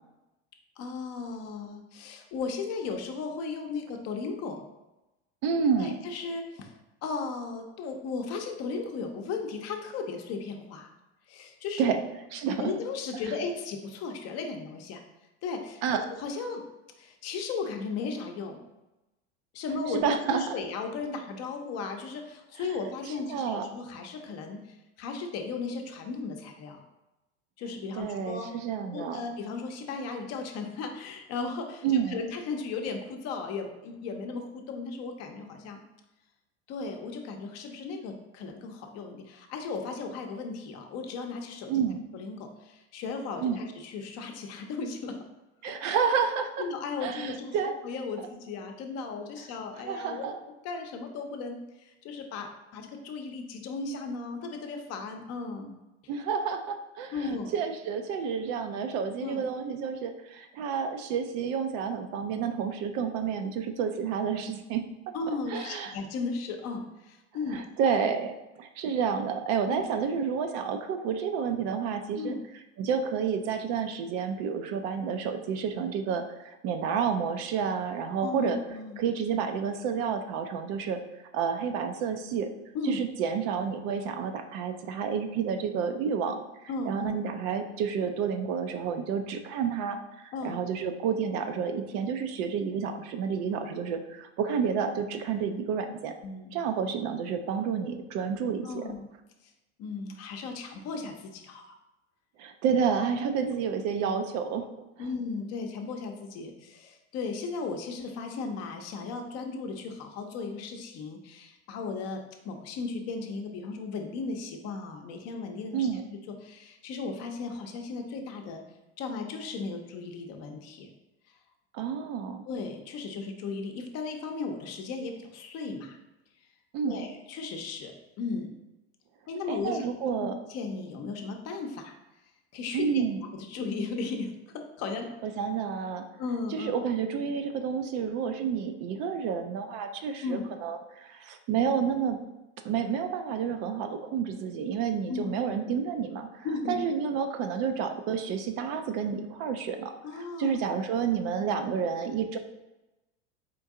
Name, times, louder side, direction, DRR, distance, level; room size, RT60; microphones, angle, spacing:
voice 1, 0.8-4.6 5.8-6.7 7.0-10.9 11.3-11.9 12.6-15.0 15.4-15.8 16.2-16.7 17.0-18.6 19.5-24.6 25.0-26.8 27.6-28.5 28.9-35.8 36.7-41.7 42.1-45.2 45.6-45.7 46.6-47.6 47.8-50.3 50.6-55.8 57.1-57.5 59.2-59.4 65.1-67.6 69.7-69.8 72.2-72.4 78.2-79.1 82.7-83.0 86.7-87.1 90.3-90.6 96.2-96.6 98.6-99.0 99.8-101.7 105.0-118.6 119.0-120.9 122.4-126.0 126.9-128.5 129.3-129.9 130.2-131.9 132.5-133.0 133.3-135.1 136.2-136.7 140.2-140.4 145.1-145.3 146.4-146.8 150.0-150.5, left 4 dB, 45° left, 4 dB, 0.7 m, -36 dB
voice 2, 5.4-6.0 11.8-12.0 12.3-12.6 15.8-16.0 19.9-20.6 23.3-23.7 28.0-29.2 31.8-32.2 41.7-42.0 43.4-43.6 45.6-46.7 47.0-47.7 49.8-50.4 56.1-64.8 65.5-65.9 67.5-72.3 72.8-78.6 79.0-81.0 81.3-82.5 82.8-96.1 96.5-98.8 102.4-104.7 115.7-116.0 121.7-122.4 126.7-127.1 129.5-130.4 132.7-133.2 135.2-136.0 136.5-142.2 142.6-152.4, right 6 dB, 50° right, 7 dB, 0.6 m, -30 dB
4.5 x 2.7 x 3.5 m, 0.98 s
hypercardioid pair, 100°, 36 cm